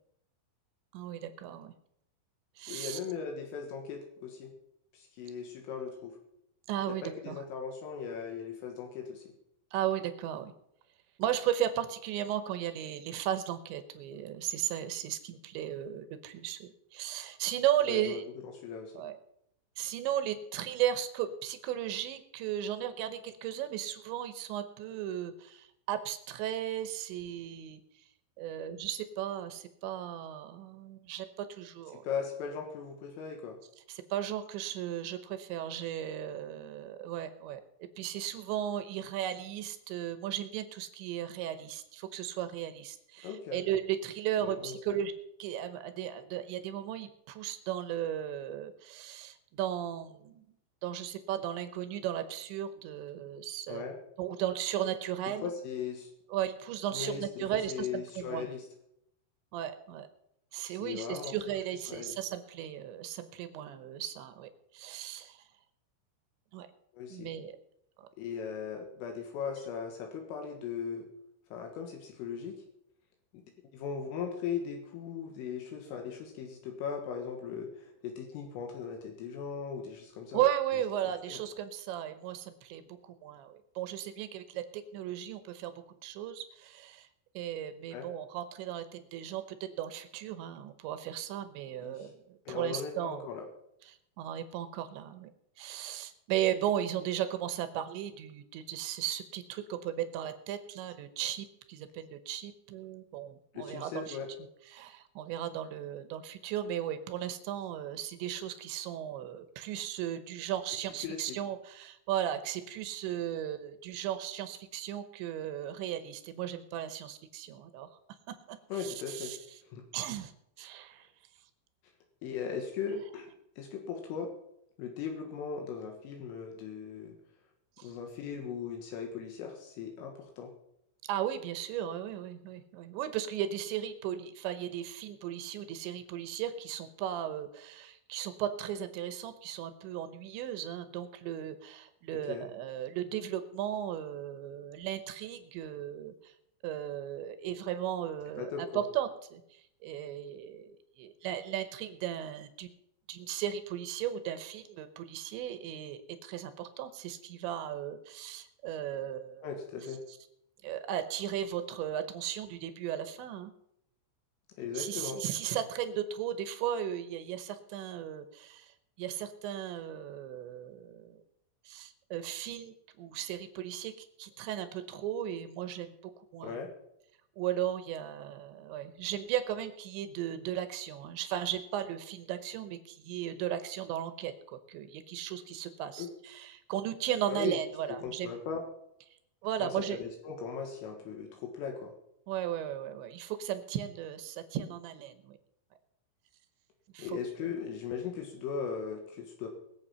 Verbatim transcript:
Ah oui, d'accord, ouais. Et il y a même, heu, des phases d'enquête aussi, ce qui est super, je trouve. Ah Il y a oui, pas que des d'accord. interventions, il y a il y a les phases d'enquête aussi. Ah oui, d'accord, oui. Moi, je préfère particulièrement quand il y a les les phases d'enquête, oui, heu, c'est ça c'est ce qui me plaît, heu, le plus, oui. Sinon Je te rejoins les beaucoup dans celui-là aussi. ouais. Sinon les thrillers sco psychologiques, heu, j'en ai regardé quelques-uns, mais souvent ils sont un peu, heu, abstraits, c'est, heu, je sais pas, c'est pas j'aime pas C'est toujours. pas c'est pas le genre que vous préférez, quoi? C'est pas le genre que je je préfère. J'ai, heu, ouais, ouais et puis c'est souvent irréaliste, heu, moi j'aime bien tout ce qui est réaliste. Il faut que ce soit réaliste OK, et le les je thrillers, heu, note. psychologiques et à à des à de il y a des moments, ils poussent dans le dans dans je sais pas, dans l'inconnu, dans l'absurde, heu, ça Ouais. ou dans le Des fois, surnaturel. c'est s Ouais, ils poussent dans le mais s des fois, surnaturel et ça, ça me c'est plaît moins. surréaliste. Ouais, ouais. C'est C'est oui, c'est vraiment très, très surréaliste, c'est ça, surréaliste. ça me plaît, heu, ça me plaît moins, heu, ça, oui. Ouais, Aussi mais ouais. et heu, bah, des fois, ça ça peut parler de enfin, comme c'est psychologique, d ils vont vous montrer des coups, des choses enfin, des choses qui existent pas, par exemple, heu, des techniques pour entrer dans la tête des gens ou des choses comme Oui, ça et oui, c'est c'est voilà, des fou, hein. choses comme ça et moi, ça me plaît beaucoup moins, oui. Bon, je sais bien qu'avec la technologie, on peut faire beaucoup de choses et mais Ouais. bon, rentrer dans la tête des gens, peut-être dans le futur, hein, on pourra faire ça, mais heu, Oui, mais pour on n'en est pas l'instant, encore là. on n'en est pas encore là, oui. Mais bon, ils ont déjà commencé à parler du de de ce ce petit truc qu'on peut mettre dans la tête là, le chip, qu'ils appellent le chip, heu, bon, Le on verra dans le chipset, ouais. futur. On verra dans le dans le futur, mais oui, pour l'instant, heu, c'est des choses qui sont, heu, plus, heu, du genre C'est spéculatif. science-fiction. Voilà, que c'est plus, heu, du genre science-fiction que réaliste et moi j'aime pas la science-fiction alors. Oui, tout à fait et heu, est-ce que est-ce que pour toi, le développement dans un film, heu, de dans un film ou une série policière, c'est important? Ah oui, bien sûr, oui, oui, oui, oui, oui. Oui, parce qu'il y a des séries poli enfin, il y a des films policiers ou des séries policières qui sont pas, heu, qui sont pas très intéressantes, qui sont un peu ennuyeuses, hein. Donc le le, OK. heu, le développement, heu, l'intrigue, heu heu, est vraiment, C'est pas heu, top, quoi. importante et et l'in l'intrigue d'un d'une d'une série policière ou d'un film policier est est très importante. C'est ce qui va, heu heu Ouais, tout à fait. heu, attirer votre attention du début à la fin, hein. Si si Exactement. si ça traîne de trop, des fois, heu, il y a il y a certains, heu, il y a certains, heu heu, films ou séries policiers qui qui traînent un peu trop et moi j'aime beaucoup moins. Ouais. Ou alors il y a ouais, j'aime bien quand même qu'il y ait de de l'action, hein. Enfin, j'aime pas le film d'action, mais qu'il y ait de l'action dans l'enquête quoi, qu'il y ait quelque chose qui se passe, Oui. qu'on nous tienne en Bah, oui, haleine, parce que voilà. quand il y en J'aime a pas, voilà, moi moi ça j'ai correspond pour moi, c'est un peu trop plat, quoi. ouais, ouais, ouais, ouais, ouais, il faut que ça me tienne, heu, ça tienne en haleine, oui, ouais. Il Et faut est-ce que que j'imagine que ce doit, heu, que ce doit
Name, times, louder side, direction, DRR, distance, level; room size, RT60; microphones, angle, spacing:
voice 1, 0.9-1.7 2.6-3.0 6.7-7.4 9.7-10.5 11.2-18.2 18.9-19.2 19.8-27.8 28.4-32.1 33.9-45.1 45.4-50.5 50.8-53.9 54.2-55.5 56.3-58.5 59.5-60.1 60.5-65.4 66.5-66.7 67.1-67.6 68.0-68.1 80.3-87.1 87.3-93.3 93.9-95.3 95.6-104.2 104.7-117.9 118.3-119.4 119.9-120.3 120.6-121.1 127.8-127.9 131.1-146.3 146.6-152.7 153.1-159.5 160.6-163.5 164.7-171.2 171.7-176.6 177.4-188.3 189.4-190.0 192.3-195.4 196.9-197.5, right 11 dB, 75° right, 10 dB, 2.9 m, -36 dB
voice 2, 2.7-4.5 4.9-6.2 6.9-9.2 17.9-18.2 18.6-18.9 31.9-33.6 43.2-43.6 44.4-44.7 53.7-54.0 55.3-56.1 56.9-58.7 60.7-61.4 61.9-62.1 66.9-67.3 68.2-71.1 71.5-72.6 73.3-73.4 73.7-80.4 81.0-81.4 87.9-88.1 91.8-92.1 92.5-93.4 103.5-104.3 111.0-111.4 118.7-119.3 119.6-119.8 122.2-124.3 124.8-127.2 127.8-130.5 142.3-142.5 148.4-148.8 159.4-160.0 164.6-165.2 176.4-176.7 186.0-186.1 187.3-187.6 188.0-188.7 189.6-191.9 197.0-199.6, left 6 dB, 75° left, 3 dB, 4.0 m, -38 dB
22.5 x 7.7 x 5.6 m, 0.77 s
omnidirectional pair, 6.0 m